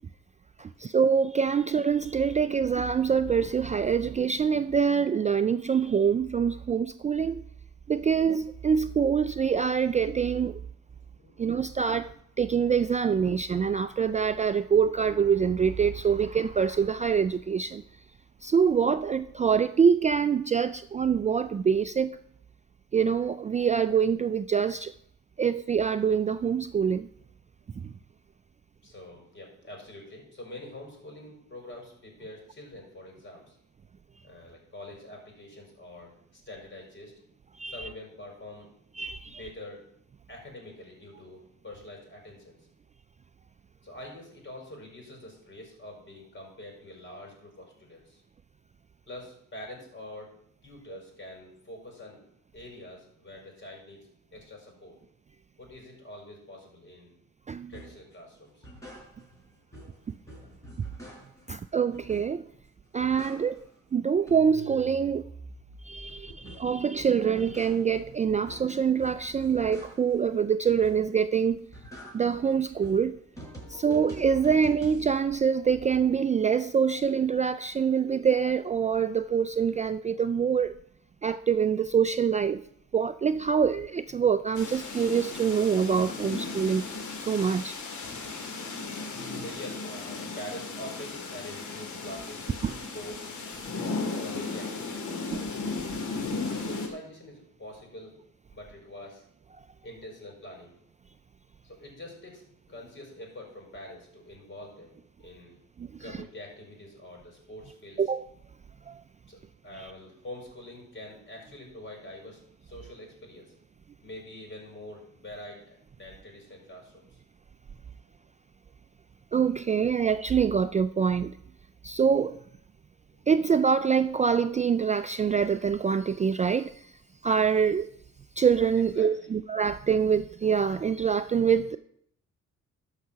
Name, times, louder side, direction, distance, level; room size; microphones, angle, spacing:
voice 1, 0.6-7.4 7.9-10.6 11.4-12.1 12.4-17.8 18.4-22.2 22.9-24.9 25.4-27.1 27.8-27.9 37.6-37.9 39.0-39.4 57.5-57.7 61.5-62.4 62.9-63.6 63.9-65.2 65.8-71.7 72.1-73.2 73.7-80.8 81.2-82.7 82.9-86.8 87.2-87.7 89.3-89.4 92.6-92.7 95.3-95.4 108.0-108.2 108.9-109.0 119.3-121.4 121.8-122.4 123.3-126.9 127.2-127.9 128.4-131.8, right 7 dB, 25° right, 0.3 m, -25 dB
voice 2, 11.2-12.0 14.8-14.9 28.8-33.6 34.2-37.1 37.6-38.7 39.2-39.9 40.3-42.7 43.8-48.2 49.1-50.4 50.6-52.2 52.5-55.0 55.6-57.1 57.7-58.7 59.5-59.6 60.1-60.5 66.0-66.5 68.4-68.6 88.1-88.5 89.1-92.5 92.9-93.3 93.8-95.6 96.4-98.2 98.5-99.2 99.8-100.7 101.6-105.6 106.0-108.0 109.3-109.4 109.6-113.5 114.0-117.2 118.0-118.2 123.1-123.3 128.8-129.3, left 1 dB, 40° left, 5.0 m, -45 dB
sound 1, 57.7-58.0 58.5-59.4 59.7-61.5 61.9-62.5 62.8-63.8 64.1-66.8 67.2-70.2 70.6-71.2 71.6-75.2, equal, 10° left, 5.2 m, -47 dB
sound 2, 84.5-96.9, left 3 dB, 75° left, 2.2 m, -36 dB
12.5 x 5.7 x 5.8 m
cardioid pair, 90°, 30 cm